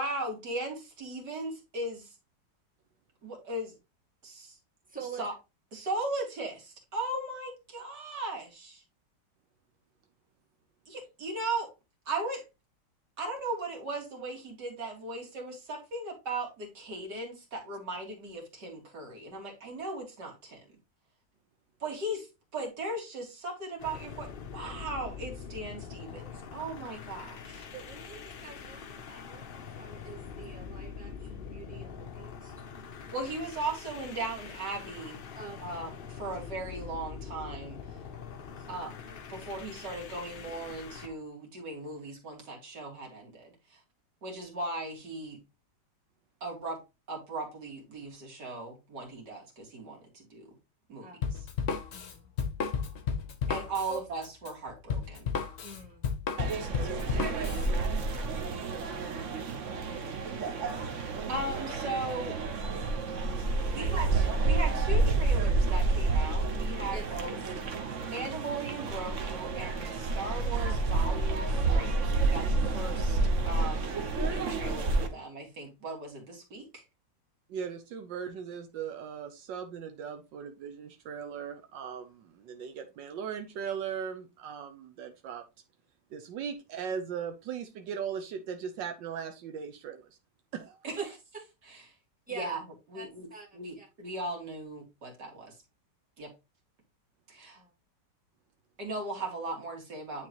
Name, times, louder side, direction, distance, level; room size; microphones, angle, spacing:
voice 1, 0.0-2.1 3.2-3.7 4.2-4.6 5.2-5.3 5.7-8.8 10.9-11.7 12.1-12.4 13.2-20.6 21.8-22.3 22.5-27.7 33.1-35.2 35.6-35.9 36.2-37.8 38.7-38.9 39.3-43.5 44.2-45.4 46.4-46.8 47.1-50.5 50.9-51.1 53.5-55.3 60.9-62.4 63.7-67.3 68.1-73.2 73.4-76.8 90.8-91.0 92.4-92.6 92.9-93.3 93.5-95.5 96.2-96.3 97.3-97.6 98.8-100.3, right 2 dB, 65° right, 2.7 m, -37 dB
voice 2, 4.9-5.2 27.7-32.5 35.3-35.8 38.5-38.9 51.0-51.2 51.9-52.3 53.9-54.0 55.6-56.1 63.7-64.0 66.9-67.0 91.0-91.2 92.3-92.6 92.9-93.5 93.7-93.9 97.5-97.7, right 5 dB, 5° right, 1.8 m, -45 dB
sound 1, 23.8-41.1, left 6 dB, 80° left, 0.5 m, -44 dB
Drum kit, 51.2-57.7, left 6 dB, 50° left, 0.8 m, -33 dB
sound 2, 56.4-75.1, right 3 dB, 50° right, 1.2 m, -29 dB
voice 3, 77.5-85.4 86.1-90.1 90.5-90.8, right 7 dB, 80° right, 1.5 m, -38 dB
9.5 x 4.0 x 3.0 m
omnidirectional pair, 1.9 m